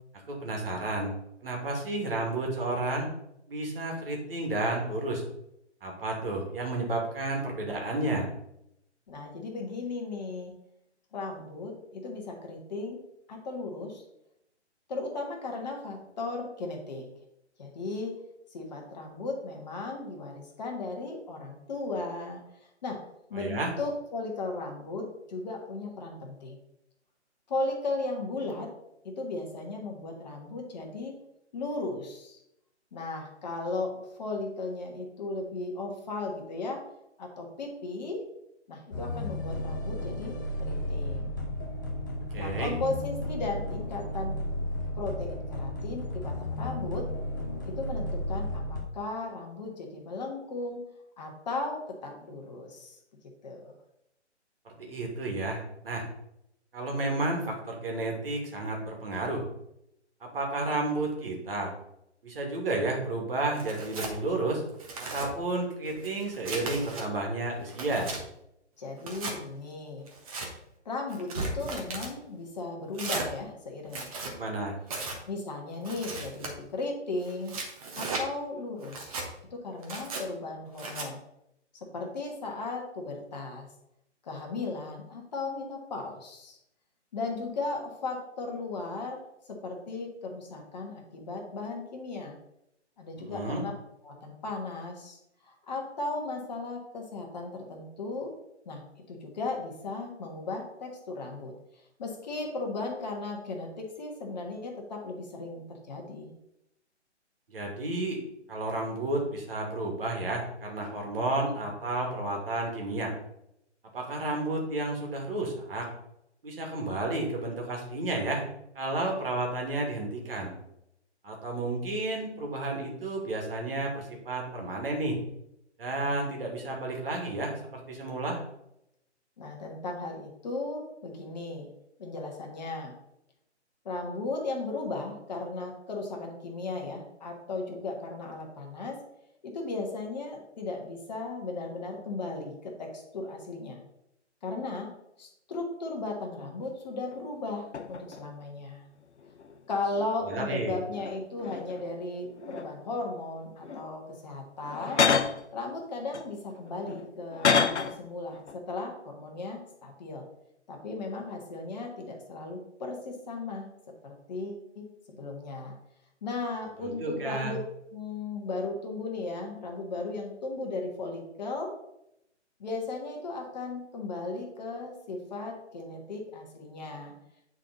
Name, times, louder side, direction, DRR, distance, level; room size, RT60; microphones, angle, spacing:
voice 1, 0.3-1.1 1.4-3.1 3.5-5.2 5.8-8.3 23.3-23.7 42.3-42.7 54.6-56.1 56.7-59.4 60.2-61.7 62.2-64.6 65.0-68.1 74.4-74.8 93.2-93.6 107.5-108.2 108.5-113.1 113.9-115.9 116.4-118.4 118.8-120.5 121.2-125.2 125.8-128.4 150.2-150.8 166.8-167.5, right 2 dB, 55° right, 1 dB, 2.2 m, -31 dB
voice 2, 9.1-10.5 11.1-13.0 13.3-14.0 14.9-17.1 17.6-18.1 18.5-22.4 22.8-23.0 23.3-26.6 27.5-28.7 29.2-31.1 31.5-32.4 32.9-36.8 37.2-38.2 38.7-40.3 40.6-41.3 42.4-44.4 44.9-47.1 47.8-50.8 51.2-53.0 53.4-53.7 68.8-70.1 70.8-74.4 75.3-77.5 78.0-79.2 79.5-81.2 81.9-83.7 84.2-86.6 87.1-89.2 89.5-92.3 93.0-93.7 94.0-95.2 95.4-98.3 98.6-98.8 99.1-101.5 102.0-106.3 129.4-131.7 132.0-132.9 133.8-139.0 139.5-143.8 144.4-144.9 145.2-148.8 149.7-155.0 155.5-160.2 160.7-163.7 164.0-164.8 165.2-165.7 166.2-167.6 167.9-171.7 172.6-177.1, left 3 dB, 35° left, 1 dB, 1.5 m, -36 dB
sound 1, 38.9-48.8, left 1 dB, 15° left, 0.5 m, -33 dB
Tearing, 63.6-64.1 64.7-65.3 65.9-67.0 67.5-68.2 69.0-69.4 70.1-70.5 71.1-72.1 72.9-73.3 73.8-74.3 74.9-75.2 75.8-76.5 77.2-78.2 78.8-79.3 79.8-80.2 80.8-81.1, right 3 dB, 30° right, 1.3 m, -36 dB
Beer Bottle Falling Down - Over, 147.1-147.2 147.7-148.3 149.0-150.6 150.9-151.9 152.3-152.9 153.6-153.9 154.6-155.5 156.1-158.0 158.3-158.6, left 6 dB, 70° left, 0.8 m, -30 dB
9.0 x 4.1 x 3.9 m, 0.80 s
figure-of-eight pair, 150°, 35 cm